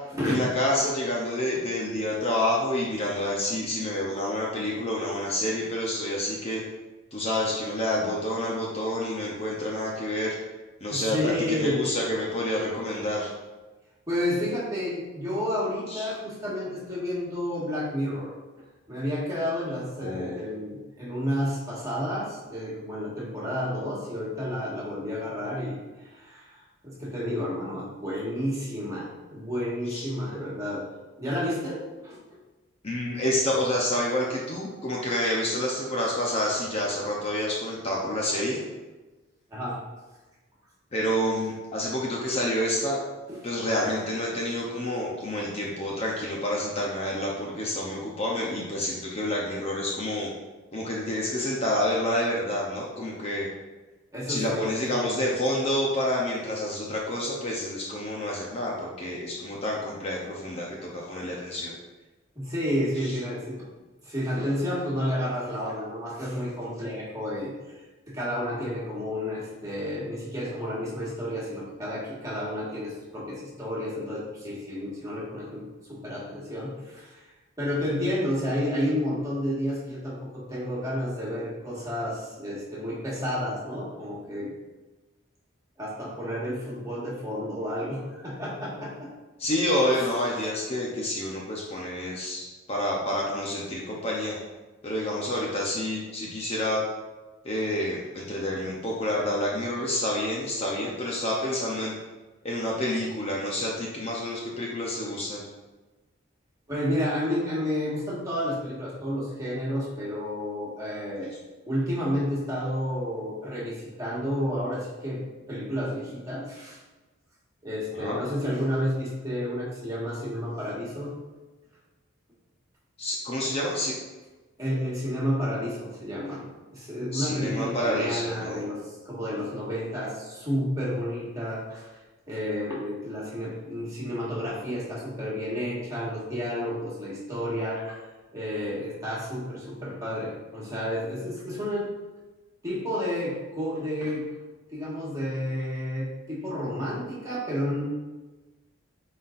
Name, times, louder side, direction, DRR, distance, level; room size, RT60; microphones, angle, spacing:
voice 1, 0.2-6.6 7.1-10.4 10.8-13.3 15.9-16.1 20.0-20.4 29.9-30.1 32.8-38.6 40.9-43.0 43.4-50.3 50.7-53.5 54.3-61.7 63.0-63.2 89.4-94.4 94.8-96.8 97.4-101.9 102.4-105.4 117.9-118.2 123.0-123.9 127.1-128.6, left 1 dB, 30° left, -3 dB, 0.8 m, -28 dB
voice 2, 10.9-11.8 14.1-18.3 18.9-30.8 31.2-32.4 39.5-39.8 54.1-55.1 62.3-63.6 64.0-67.5 68.1-75.6 75.9-77.2 77.6-84.5 85.8-89.1 90.4-90.5 106.7-111.3 111.7-116.8 117.6-121.1 124.6-126.4 126.7-131.9 132.3-138.0 138.3-141.9 142.6-144.2 144.7-147.8, equal, 15° right, -6 dB, 1.7 m, -31 dB
9.5 x 4.1 x 2.6 m, 1.2 s
head